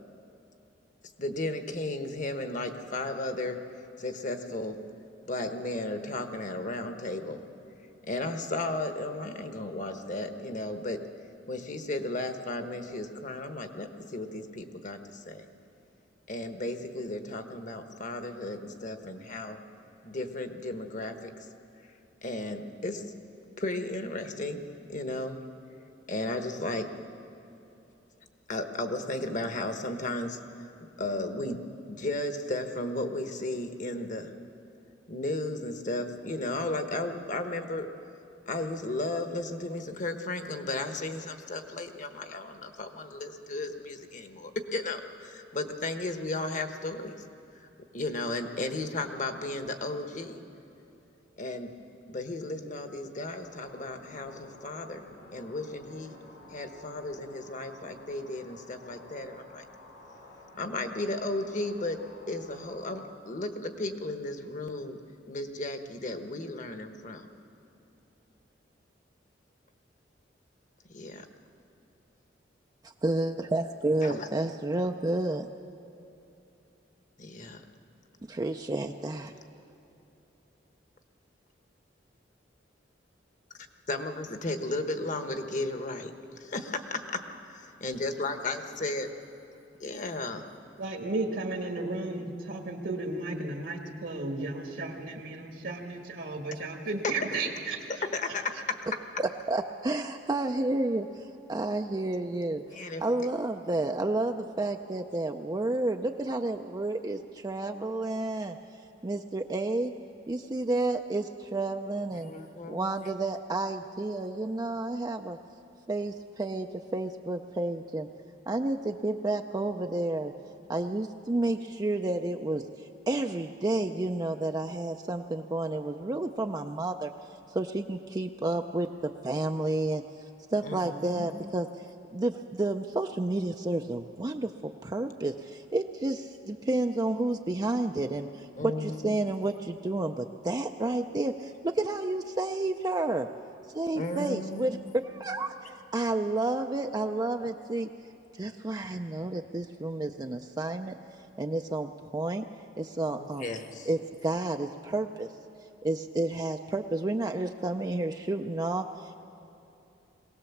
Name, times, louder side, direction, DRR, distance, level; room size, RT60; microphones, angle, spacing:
voice 1, 1.2-3.6 4.0-4.8 5.3-7.4 8.1-11.0 11.5-15.4 16.3-19.6 20.0-21.5 22.2-23.0 23.6-24.6 24.9-25.4 26.1-26.9 28.5-30.7 31.0-31.6 31.9-34.3 35.1-37.9 38.5-47.1 47.9-50.4 51.4-51.7 52.1-55.0 55.3-56.1 56.5-59.6 60.5-62.0 62.3-65.0 65.3-67.3 70.9-71.3 74.0-74.3 77.2-77.6 83.9-86.1 86.4-87.0 87.8-89.1 89.8-90.4 98.1-98.8 102.7-103.0 112.1-112.9 130.6-131.3 138.6-139.1 143.9-144.7 153.1-153.9, left 2 dB, 45° left, 7 dB, 1.2 m, -34 dB
sound 1, 53.3-63.1, left 1 dB, 90° left, 6.5 m, -51 dB
voice 2, 72.8-75.5 78.3-79.3 98.9-108.6 109.0-109.9 110.3-112.3 112.7-115.4 115.9-118.1 118.5-120.3 120.7-127.1 127.5-143.3 143.7-147.9 148.3-151.0 151.4-152.5 152.8-153.5 153.9-155.3 155.8-159.2, right 2 dB, 20° right, 5 dB, 0.5 m, -31 dB
voice 3, 90.8-98.1, right 2 dB, 75° right, 1 dB, 1.7 m, -34 dB
22.0 x 18.0 x 7.2 m, 2.9 s
head